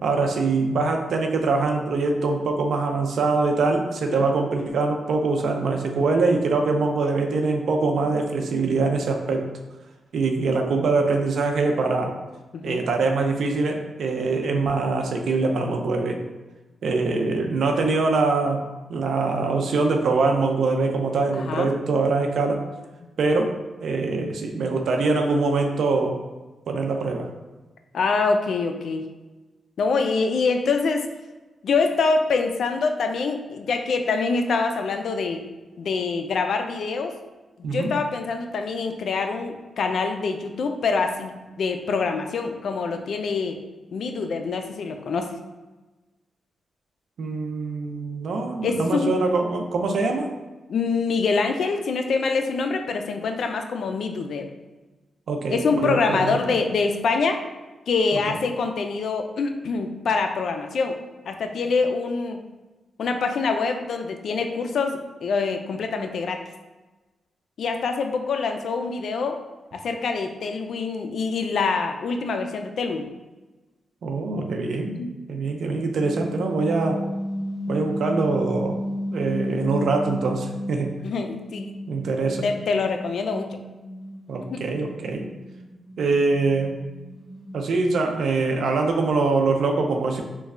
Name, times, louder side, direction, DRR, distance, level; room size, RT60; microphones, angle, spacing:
voice 1, 0.0-9.5 10.1-12.2 12.6-16.2 16.8-18.6 18.9-22.6 23.2-23.5 23.8-26.2 26.7-27.3 37.6-37.9 47.2-50.3 55.3-56.4 58.3-58.4 74.0-75.0 75.3-77.0 77.7-78.8 79.1-80.9 81.9-82.4 84.3-85.3 86.0-86.8 87.5-90.2, right 3 dB, 75° right, 3 dB, 0.5 m, -23 dB
voice 2, 12.5-12.9 21.3-21.7 27.9-29.1 29.8-31.1 31.6-35.4 35.8-37.1 37.7-43.6 43.9-45.3 48.6-49.1 50.7-54.5 55.5-57.4 57.9-61.0 61.2-62.4 63.0-66.4 67.6-69.4 69.7-73.1 75.0-75.1 81.0-81.8 82.4-83.6 84.5-84.6, left 4 dB, 70° left, 5 dB, 0.3 m, -25 dB
sound 1, 75.9-81.1 81.5-87.7, equal, 15° right, 0.4 m, -33 dB
3.1 x 2.2 x 3.6 m, 1.2 s
cardioid pair, 100°, 0 cm